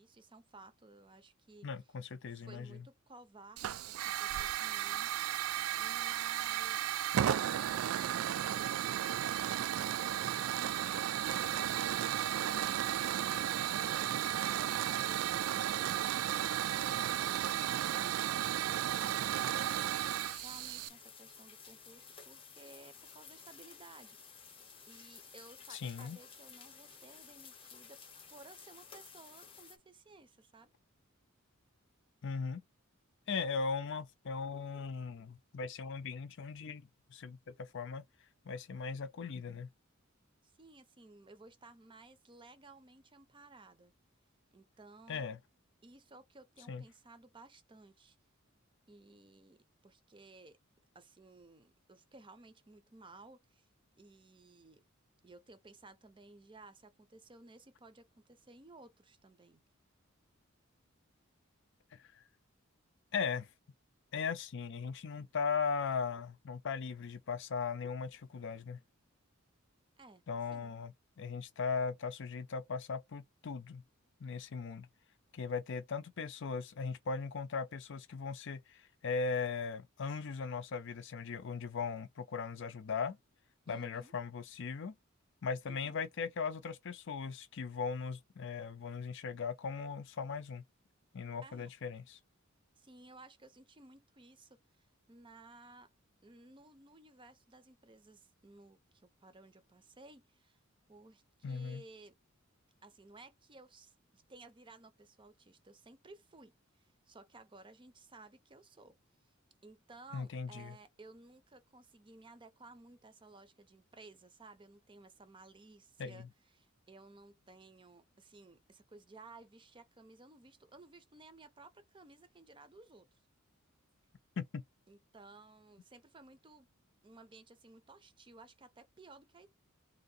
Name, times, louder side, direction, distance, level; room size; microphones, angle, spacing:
voice 1, 0.0-1.7 2.3-5.1 5.4-11.7 12.4-14.5 15.0-24.2 24.9-28.0 28.3-30.7 40.4-43.9 44.5-45.3 45.8-48.2 48.9-50.6 50.9-53.7 54.0-54.8 55.2-59.6 70.0-70.2 70.5-70.7 83.7-84.1 85.7-86.0 91.4-91.7 92.8-95.9 96.2-100.6 100.9-102.1 102.8-109.0 109.6-116.3 116.5-123.1 124.9-126.7 127.0-129.5, right 2 dB, 25° right, 0.6 m, -57 dB
voice 2, 1.6-2.8 25.7-26.2 32.2-32.6 33.3-38.0 38.4-39.7 45.1-45.4 46.7-46.8 61.9-62.2 63.1-63.5 64.1-68.8 70.3-73.8 74.2-74.9 75.3-83.2 83.7-84.9 85.4-90.6 91.1-92.2 101.4-101.8 110.1-110.8 116.0-116.3 124.4-124.6, left 5 dB, 60° left, 0.5 m, -38 dB
Hiss / Fire, 3.6-20.9, right 11 dB, 90° right, 0.3 m, -34 dB
sound 1, 18.9-29.8, left 6 dB, 25° left, 0.8 m, -54 dB
2.8 x 2.6 x 4.0 m
head